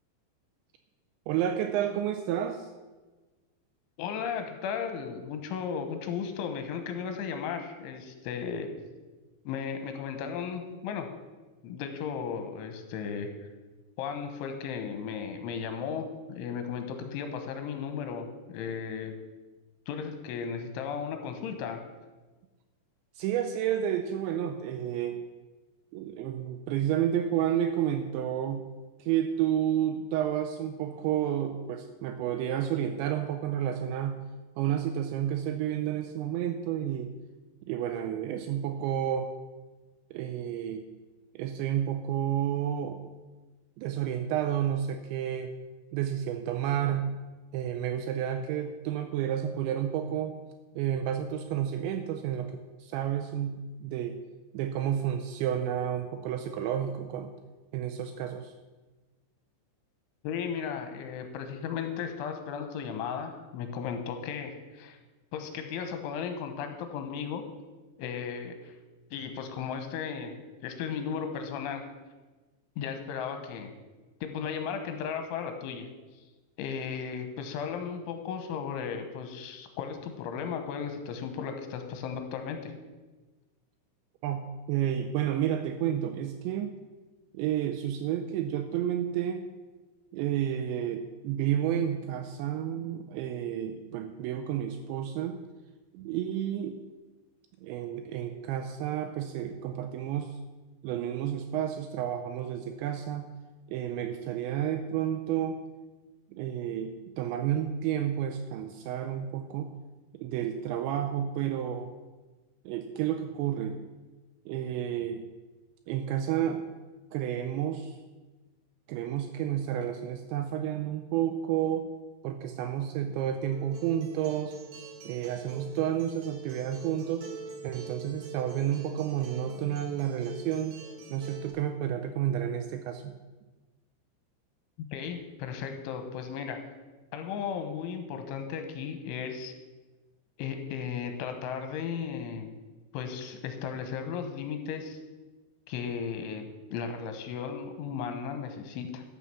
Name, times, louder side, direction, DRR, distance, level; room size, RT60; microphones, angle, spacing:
voice 1, 1.3-2.7 23.2-25.2 25.9-28.7 29.0-34.2 34.6-37.1 37.7-39.3 40.1-40.8 41.4-43.0 43.8-45.5 45.9-47.1 47.5-50.4 50.8-54.2 54.5-57.4 57.7-58.5 84.2-86.8 87.3-89.5 90.1-95.4 95.9-96.8 97.6-100.4 100.8-103.3 103.7-105.6 106.3-109.7 110.1-111.9 112.7-113.8 114.5-115.3 115.9-116.7 117.1-118.0 118.9-121.9 122.2-124.6 125.0-127.3 127.6-130.8 131.1-133.2, right 10 dB, 80° right, 6 dB, 2.8 m, -31 dB
voice 2, 4.0-8.7 9.5-11.1 11.6-13.3 14.0-19.1 19.9-21.8 60.2-65.0 65.3-67.4 68.0-68.7 69.1-70.4 70.6-71.8 72.8-73.7 74.2-75.9 76.6-82.7 134.8-136.6 137.1-139.5 140.4-142.5 142.9-145.0 145.7-146.5 146.7-149.0, left 7 dB, 85° left, 6 dB, 3.6 m, -35 dB
Acoustic guitar, 123.5-131.5, right 5 dB, 65° right, 3.1 m, -46 dB
12.5 x 6.3 x 7.0 m, 1.2 s
omnidirectional pair, 5.4 m